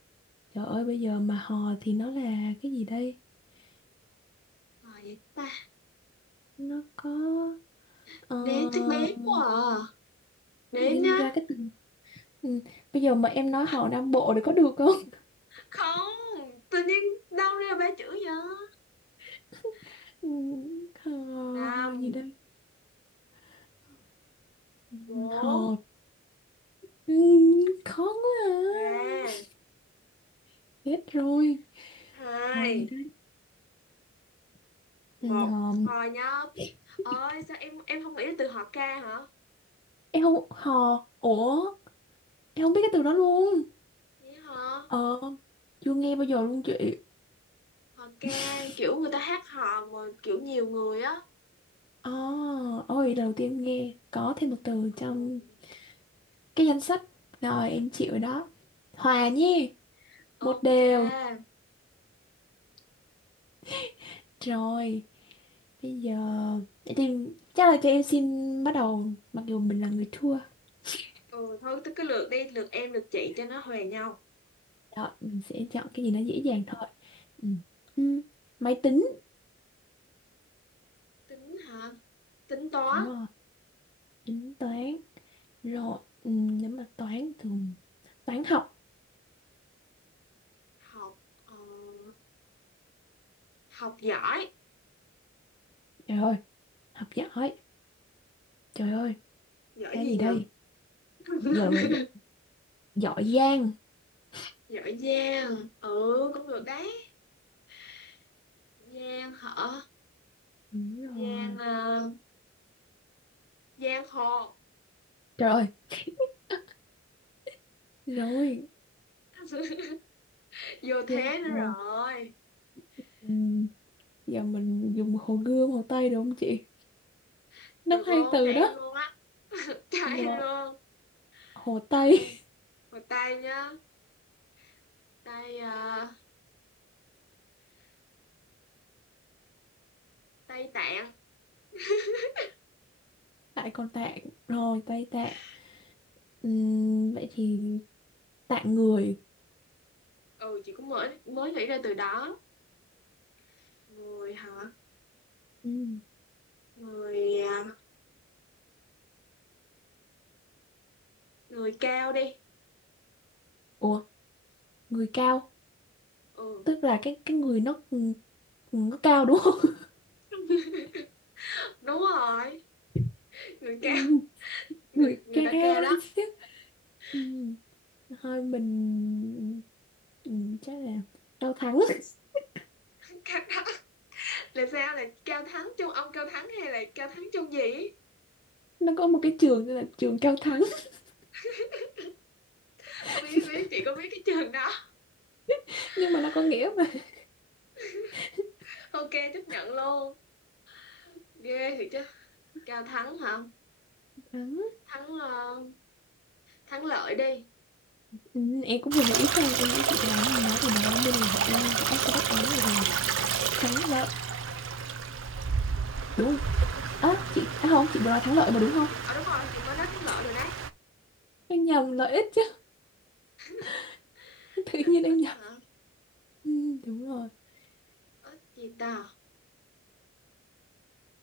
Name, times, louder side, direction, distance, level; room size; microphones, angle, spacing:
voice 1, 0.5-3.2 6.6-7.6 8.3-9.4 10.8-11.3 11.6-11.7 12.1-15.1 19.2-22.3 24.9-25.8 27.1-29.4 30.8-32.0 32.5-33.0 35.2-35.9 36.6-36.7 40.1-41.7 42.6-43.6 44.9-45.4 45.8-47.0 48.2-48.8 52.0-55.9 56.6-57.0 57.4-58.5 58.9-59.7 60.4-61.1 63.6-65.0 65.8-70.5 70.8-71.1 75.0-76.9 77.4-77.6 78.0-78.2 78.6-79.2 82.9-83.3 84.3-85.0 85.6-86.0 86.2-87.8 88.3-88.7 96.1-96.4 96.9-97.5 98.7-99.2 99.9-100.4 101.5-102.0 103.0-103.7 104.3-104.5 110.7-111.6 115.4-116.6 117.5-117.6 118.1-118.7 121.1-121.7 123.2-123.7 124.3-126.6 127.9-128.7 130.1-130.4 131.6-132.4 143.6-144.1 144.5-145.3 146.4-147.8 148.5-149.2 155.6-156.0 163.8-164.0 164.9-165.4 166.7-168.2 168.7-169.9 172.9-173.1 173.8-174.2 175.0-176.6 177.1-177.6 178.2-179.6 180.2-181.0 181.4-182.1 182.6-182.7 188.8-190.9 193.0-193.6 195.5-197.1 198.1-198.5 204.3-204.7 208.3-213.2 213.6-214.1 216.2-216.4 217.0-218.9 221.5-222.6 223.6-224.0 224.6-225.4 226.4-227.3, left 2 dB, 25° left, 1.0 m, -27 dB
voice 2, 4.8-5.7 8.1-9.9 10.7-11.3 13.7-13.8 15.5-18.7 19.8-20.0 21.5-22.2 25.1-25.7 28.7-29.4 32.1-32.9 35.2-35.5 35.8-36.5 36.9-39.3 44.2-44.9 48.0-51.2 55.1-55.6 60.1-61.4 71.3-74.2 76.0-76.3 81.3-82.0 82.5-83.1 90.8-91.1 91.5-92.1 93.7-94.5 99.8-100.4 101.2-102.1 103.3-103.4 104.7-107.1 107.7-108.2 108.8-109.8 111.1-112.2 113.8-114.5 118.1-118.4 119.4-120.0 120.5-122.3 127.5-129.1 129.5-130.7 131.3-131.6 132.0-132.3 132.9-133.8 135.3-136.2 140.5-141.1 141.7-142.5 145.2-145.6 150.4-152.4 153.9-154.7 156.8-157.8 161.5-162.3 166.4-166.7 170.3-171.1 171.4-172.6 173.3-174.1 174.4-174.6 174.9-176.0 177.0-177.3 183.0-183.8 184.1-187.9 191.3-192.1 192.8-194.9 195.9-196.5 197.8-198.2 198.6-200.1 200.7-202.3 202.7-203.5 204.9-205.8 206.7-207.5 219.1-220.5 223.4-223.7 224.2-225.6 228.2-229.1, left 3 dB, 55° left, 1.7 m, -32 dB
Stream, 208.9-220.7, right 7 dB, 80° right, 0.8 m, -29 dB
7.4 x 4.6 x 4.4 m
head